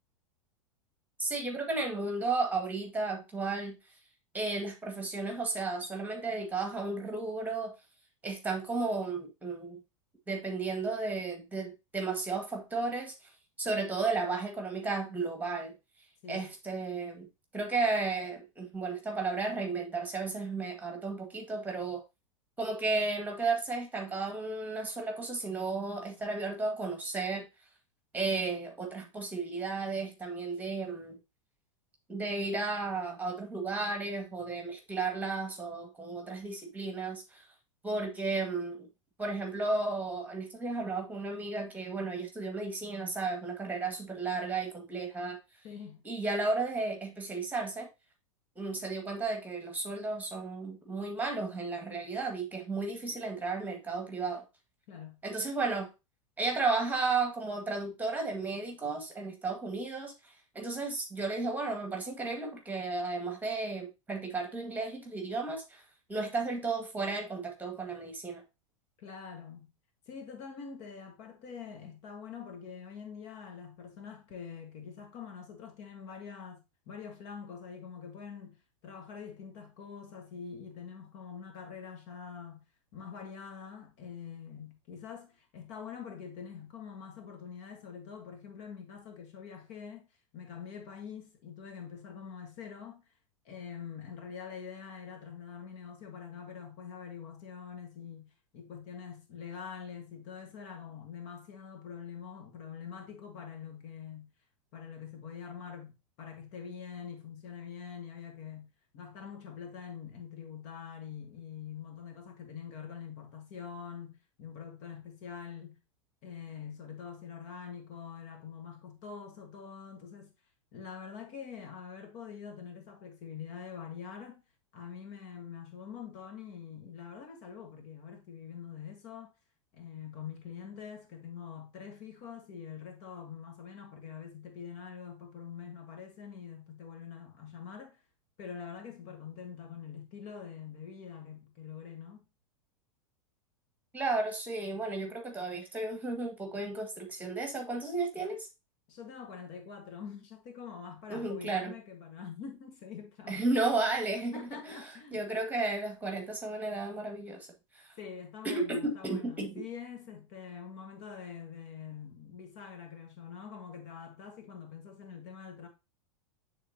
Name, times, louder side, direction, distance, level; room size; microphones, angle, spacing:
voice 1, 1.2-3.8 4.3-7.7 8.2-9.8 10.3-13.1 13.6-15.7 16.3-17.3 17.5-22.0 22.6-27.4 28.1-31.2 32.1-37.4 37.8-38.9 39.2-45.4 46.0-47.9 48.5-54.4 55.2-55.9 56.4-65.8 66.1-68.4 143.9-148.5 151.1-151.7 153.3-157.5 157.7-157.9 158.4-159.6, right 3 dB, 10° right, 1.8 m, -33 dB
voice 2, 45.6-46.0 54.9-55.2 69.0-69.7 70.1-82.6 82.9-90.1 90.3-93.0 93.4-104.3 104.7-115.8 116.2-120.3 120.7-124.4 124.7-129.3 129.7-138.0 138.4-142.2 148.9-153.5 154.3-155.2 158.0-165.7, left 7 dB, 45° left, 1.5 m, -45 dB
9.7 x 3.7 x 2.8 m
figure-of-eight pair, 90°, 17 cm